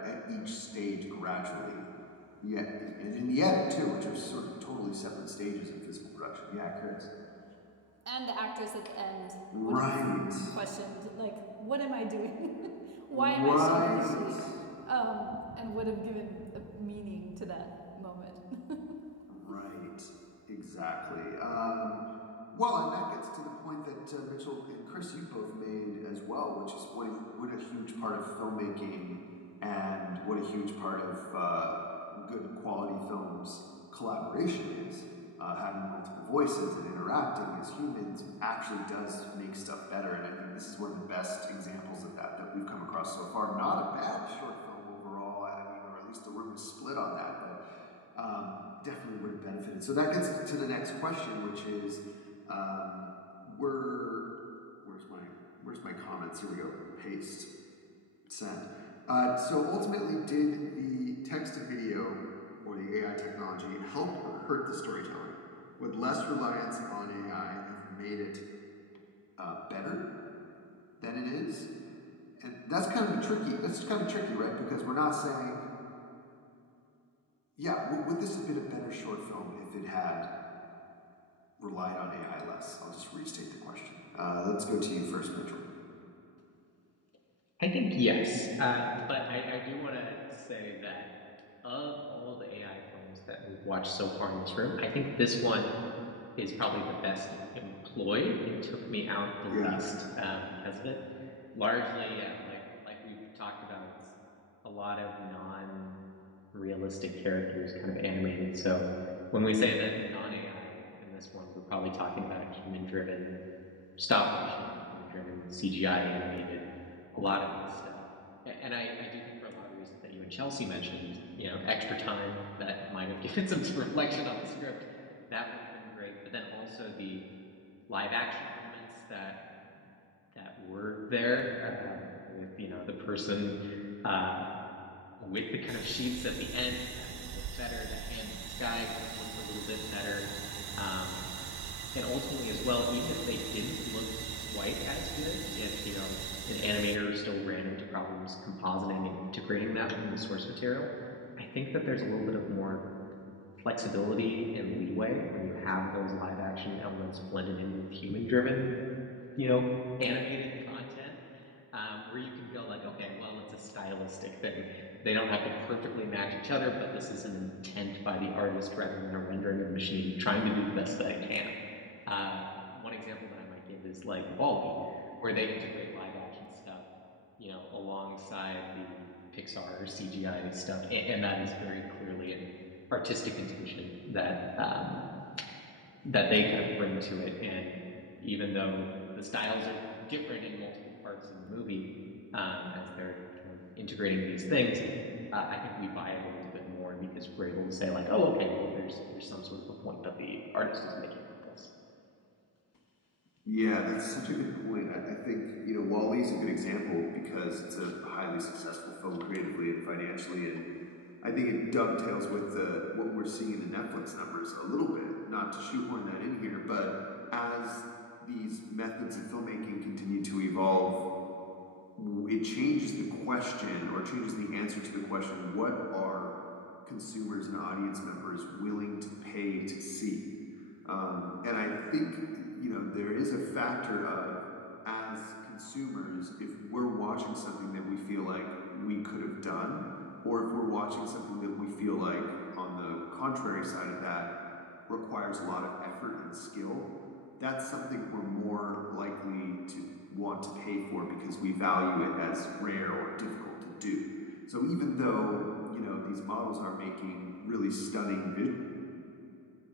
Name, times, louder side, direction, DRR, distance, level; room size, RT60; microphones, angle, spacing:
voice 1, 0.0-1.8 2.4-7.1 9.5-10.6 13.1-14.2 19.3-20.1 20.5-22.0 22.5-29.2 29.6-33.6 33.9-35.0 35.4-47.9 48.1-52.0 52.5-53.1 53.4-54.2 54.8-55.3 55.6-57.5 58.3-62.2 62.6-65.3 65.8-68.3 69.4-70.1 71.0-71.7 72.4-75.7 77.6-80.3 81.6-85.6 99.5-99.8 203.5-210.6 211.2-216.9 217.3-217.8 218.2-220.9 222.0-226.3 226.9-230.2 230.6-234.4 234.8-239.9 240.2-242.2 242.5-244.3 244.9-246.8 247.4-249.8 250.1-255.4 255.7-258.5, left 2 dB, 50° left, 1 dB, 1.4 m, -35 dB
voice 2, 8.1-9.9 10.5-14.5 14.8-19.0, right 3 dB, 40° right, 4 dB, 1.0 m, -36 dB
voice 3, 87.6-91.1 91.6-95.7 96.4-103.9 104.6-105.9 106.5-108.8 109.3-113.3 114.0-116.6 117.1-118.0 118.4-124.8 125.3-127.2 127.9-129.4 130.4-134.5 135.2-140.2 140.8-141.2 141.9-144.1 144.5-146.2 146.5-150.9 151.4-152.8 153.6-158.7 159.4-159.7 160.0-161.1 161.7-171.8 172.1-176.3 176.6-176.8 177.4-179.1 179.3-182.4 182.9-185.0 185.4-185.5 186.0-187.8 188.2-188.9 189.2-191.8 192.3-193.2 193.4-195.0 195.3-201.1 201.4-201.7, left 2 dB, 35° left, 2 dB, 1.1 m, -35 dB
sound 1, 135.7-147.0, right 8 dB, 70° right, 0.6 m, -41 dB
15.0 x 8.1 x 2.9 m, 2.7 s
cardioid pair, 60°, 41 cm